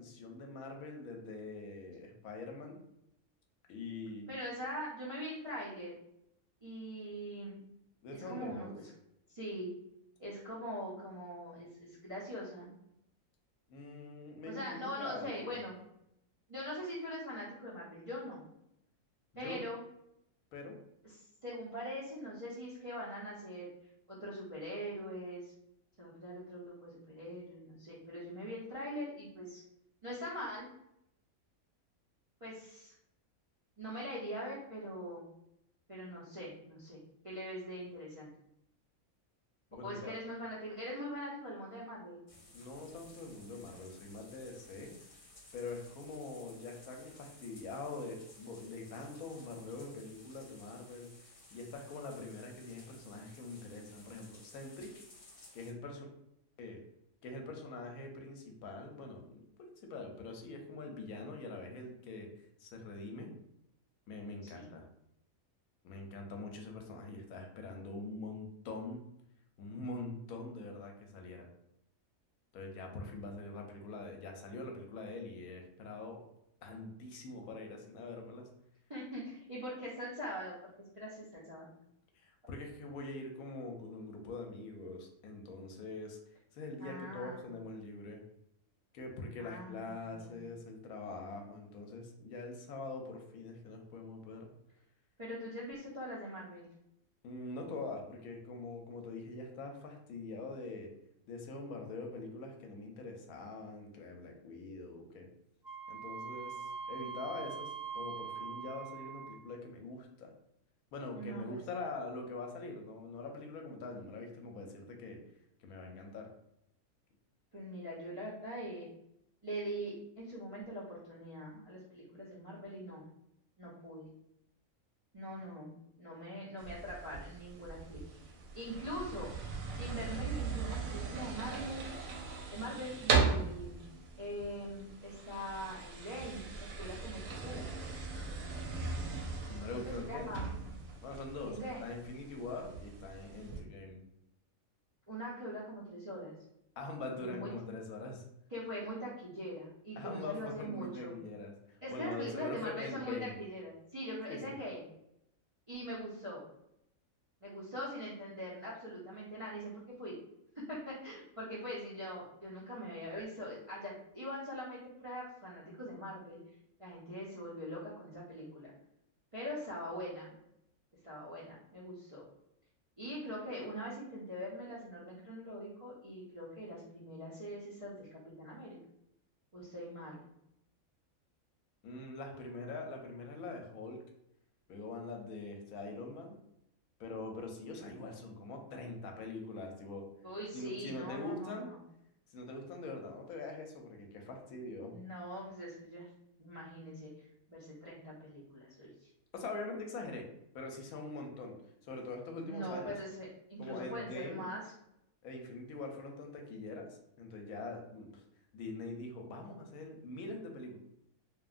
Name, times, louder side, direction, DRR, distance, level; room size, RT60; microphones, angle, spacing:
voice 1, 0.0-2.8 3.7-4.3 8.0-8.7 13.7-15.5 19.3-19.6 20.5-20.8 39.7-40.2 42.5-44.9 45.5-51.1 51.5-54.9 55.5-56.1 56.6-56.8 57.2-59.4 59.8-62.3 62.6-63.3 64.1-64.8 65.8-69.1 69.6-71.5 72.5-76.2 76.6-78.5 82.1-86.2 86.5-88.2 88.9-94.5 97.2-100.9 101.3-105.3 105.9-110.3 110.9-115.2 115.6-116.3 139.5-140.4 141.0-144.0 146.8-148.3 150.0-153.3 154.3-154.4 181.8-184.0 184.7-186.4 187.0-190.1 190.5-191.7 192.3-194.9 199.3-200.3 200.5-201.6 201.9-202.9 203.6-204.5 205.2-208.2 208.5-210.8, left 3 dB, 85° left, 3 dB, 1.0 m, -44 dB
voice 2, 4.3-6.0 6.6-7.6 8.1-8.7 9.3-9.7 10.2-12.7 14.5-15.8 16.5-18.4 19.3-19.8 21.0-23.7 24.1-25.5 26.0-29.6 30.0-30.7 32.4-33.0 33.8-35.3 35.9-38.3 39.8-42.2 64.4-64.7 78.9-81.7 86.8-87.4 89.4-90.4 95.2-96.7 111.1-111.6 117.5-118.9 119.4-123.0 123.6-124.1 125.1-128.0 128.5-129.3 129.7-131.8 132.5-133.9 134.2-137.7 139.7-140.5 141.4-141.8 145.1-146.3 147.2-147.5 148.5-151.1 151.8-154.9 155.7-156.4 157.4-160.2 160.5-166.4 166.8-168.7 169.3-170.3 171.0-172.2 173.0-178.8 179.5-180.2 190.2-191.8 194.9-196.1 196.4-199.1 202.4-204.6, equal, 50° right, -8 dB, 0.4 m, -42 dB
sound 1, 42.3-55.7, left 2 dB, 50° left, 0.4 m, -58 dB
Wind instrument woodwind instrument, 105.6-109.6, right 6 dB, 20° right, 0.8 m, -43 dB
Closet Door Slide, 126.6-143.6, right 4 dB, 75° right, 1.0 m, -38 dB
2.9 x 2.4 x 2.4 m, 0.79 s
omnidirectional pair, 1.5 m